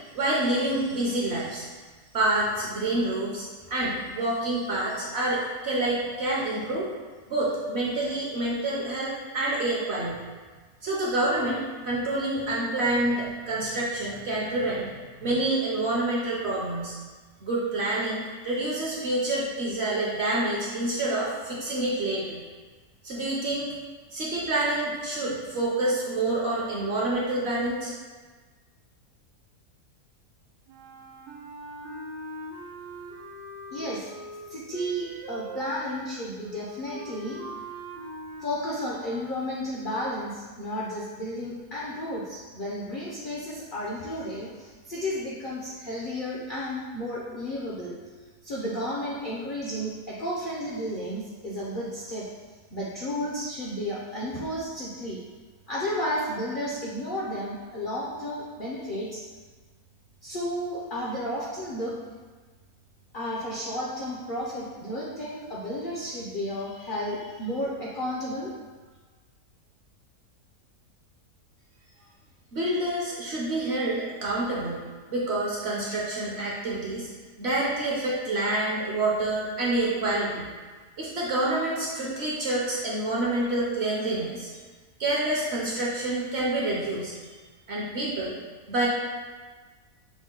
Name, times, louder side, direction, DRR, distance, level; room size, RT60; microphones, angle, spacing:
voice 1, 0.1-1.6 2.1-6.9 7.3-10.2 10.8-14.9 15.2-16.9 17.4-22.4 23.0-23.7 24.1-27.9 72.5-74.8 75.1-77.1 77.4-80.5 81.0-84.5 85.0-87.1 87.7-88.3 88.7-88.9, right 2 dB, 55° right, -5 dB, 0.8 m, -27 dB
sound 1, 30.7-39.4, right 1 dB, 85° right, 0.5 m, -42 dB
voice 2, 33.7-34.1 34.5-37.4 38.4-48.0 48.4-52.3 52.7-55.2 55.7-59.2 60.2-62.0 63.1-68.5, equal, 55° left, -6 dB, 0.5 m, -32 dB
6.1 x 2.1 x 3.7 m, 1.4 s
omnidirectional pair, 1.7 m